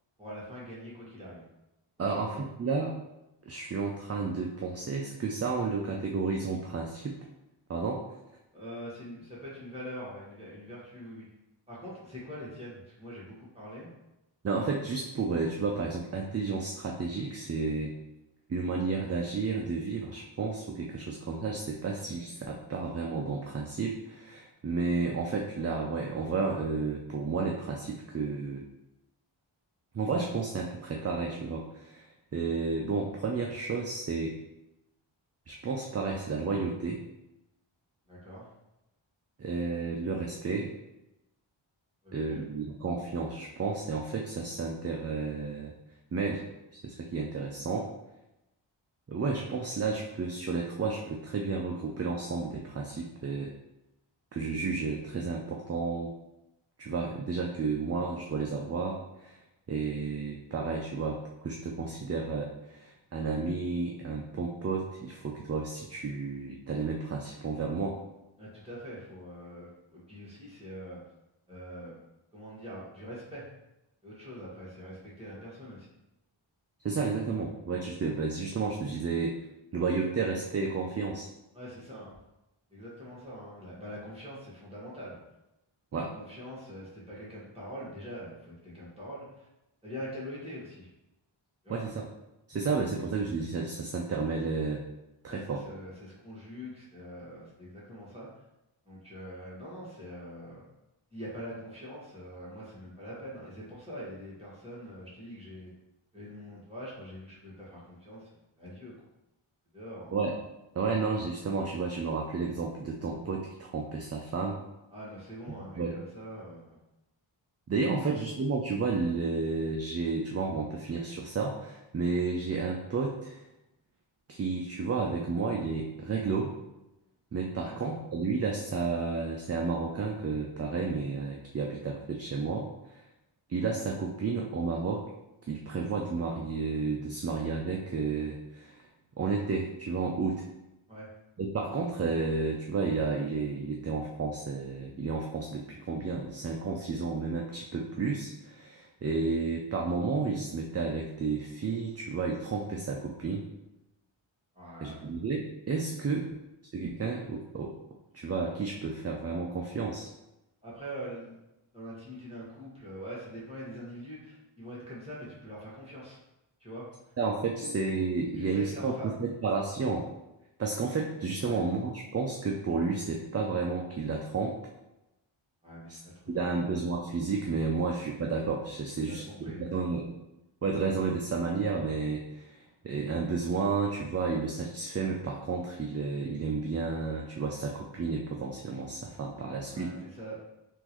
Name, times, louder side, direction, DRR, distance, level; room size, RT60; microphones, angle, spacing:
voice 1, 0.2-1.4 2.1-2.4 8.5-11.3 11.7-13.9 38.1-38.5 42.0-42.4 68.4-71.0 71.5-71.9 72.3-73.4 74.0-75.9 81.5-82.1 82.7-85.2 86.0-89.5 89.8-90.9 91.6-91.8 95.3-98.4 98.8-100.6 101.1-105.7 106.1-109.1 109.7-110.2 114.9-116.8 118.0-118.1 127.6-127.8 140.9-141.1 154.5-155.0 160.6-161.4 161.7-166.2 166.6-166.9 167.5-167.7 168.3-169.2 171.4-171.6 175.6-176.6 179.0-179.8 189.7-190.4, equal, 10° right, -7 dB, 1.4 m, -43 dB
voice 2, 2.0-3.0 3.5-7.2 7.7-8.0 14.4-17.9 18.5-28.7 29.9-32.0 32.3-34.4 35.5-37.0 39.4-40.7 42.1-45.7 46.1-46.4 46.8-47.9 49.1-53.5 54.3-56.1 56.8-59.3 59.7-68.0 76.8-79.3 79.7-81.3 85.9-86.1 91.7-91.9 92.5-94.9 95.2-95.6 110.1-110.4 110.8-114.6 115.8-115.9 117.7-123.4 124.3-126.5 127.3-132.7 133.5-135.0 135.5-138.8 139.2-140.4 141.4-153.5 154.8-156.3 156.7-157.7 158.1-160.1 167.2-170.0 170.6-174.6 175.9-176.0 176.3-180.1 180.6-182.6 182.8-189.9, right 4 dB, 35° right, 0 dB, 0.4 m, -32 dB
3.7 x 2.6 x 3.0 m, 0.92 s
wide cardioid pair, 75°, 50 cm